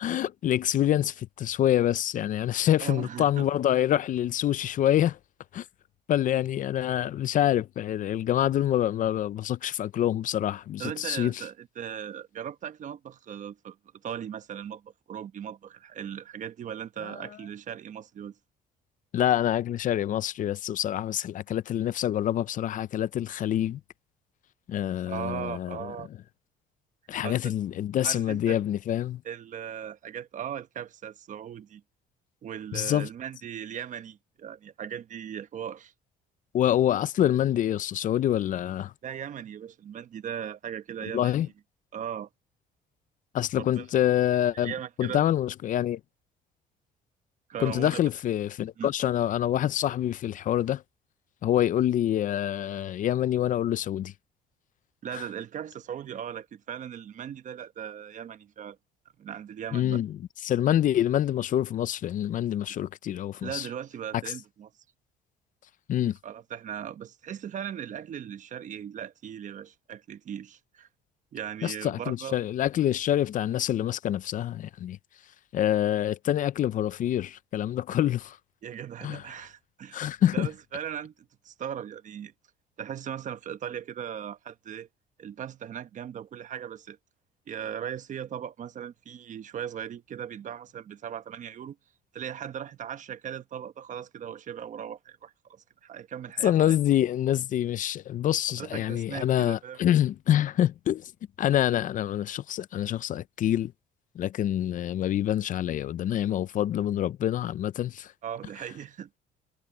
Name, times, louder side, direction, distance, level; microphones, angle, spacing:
voice 1, 0.0-5.2 5.5-5.6 6.1-11.4 19.1-23.8 24.7-25.8 27.1-29.2 32.7-33.1 36.5-38.9 41.1-41.5 43.3-44.7 45.0-46.0 47.6-50.8 51.4-54.1 55.1-55.2 59.7-60.1 60.4-63.7 65.9-66.2 71.6-75.0 75.5-78.4 79.0-79.2 79.9-80.5 96.4-101.1 101.4-103.7 104.2-108.1, left 11 dB, 50° left, 0.5 m, -26 dB
voice 2, 2.8-3.5 10.8-13.8 14.0-18.4 25.1-26.1 27.2-27.5 28.0-28.6 29.2-31.8 32.4-35.9 39.0-41.5 41.9-42.3 43.6-43.9 44.5-45.2 47.5-48.0 48.8-48.9 55.0-58.8 59.2-60.0 63.4-64.7 66.2-70.9 71.3-72.4 78.6-82.3 82.8-84.9 85.2-87.0 87.5-91.8 92.1-96.8 98.6-99.8 108.2-109.1, right 9 dB, 50° right, 1.2 m, -38 dB
cardioid pair, 110°, 17 cm